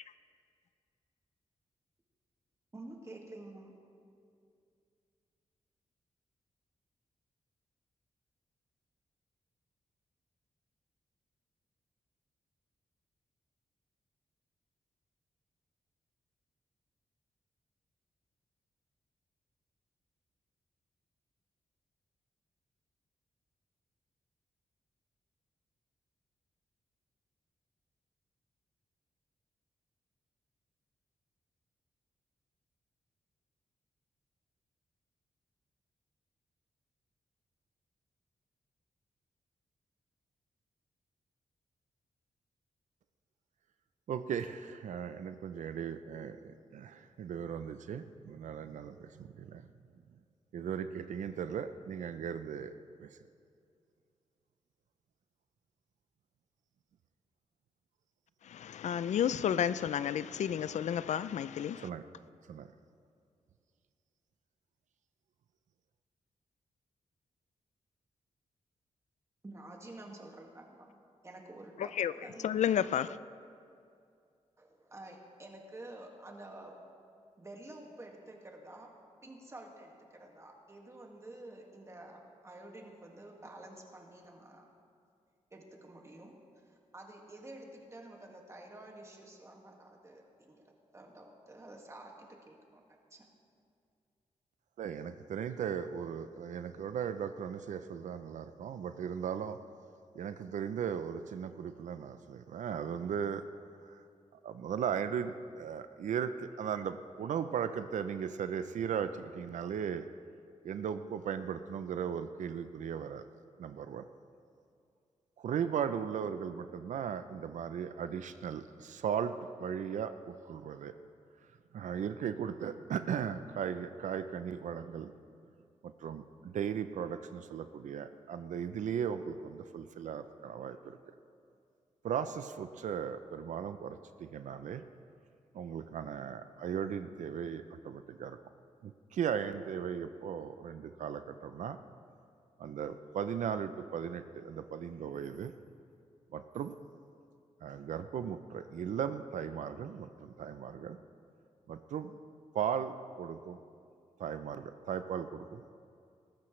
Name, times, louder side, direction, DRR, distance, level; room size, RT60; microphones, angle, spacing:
voice 1, 2.7-3.7 69.4-71.0 71.2-73.0 74.6-76.8 77.4-78.9 79.2-84.7 85.5-86.4 86.7-92.8 93.1-93.3, right 2 dB, 25° right, 1 dB, 1.9 m, -50 dB
voice 2, 44.1-49.6 50.5-52.7 53.0-53.1 61.8-62.0 62.5-62.7 94.8-99.6 100.1-103.4 103.9-104.0 104.4-110.1 110.6-113.2 113.6-114.0 115.4-119.3 119.6-120.9 121.7-125.1 125.8-131.0 132.0-134.8 135.5-138.4 138.8-141.8 142.6-145.5 146.3-146.8 147.6-151.0 151.7-152.2 152.5-153.6 154.2-155.8, right 8 dB, 85° right, 10 dB, 0.5 m, -37 dB
voice 3, 58.5-61.9 72.0-72.1 72.4-73.1, left 9 dB, 75° left, 16 dB, 0.4 m, -31 dB
19.5 x 13.5 x 3.2 m, 2.4 s
wide cardioid pair, 110°, 12 cm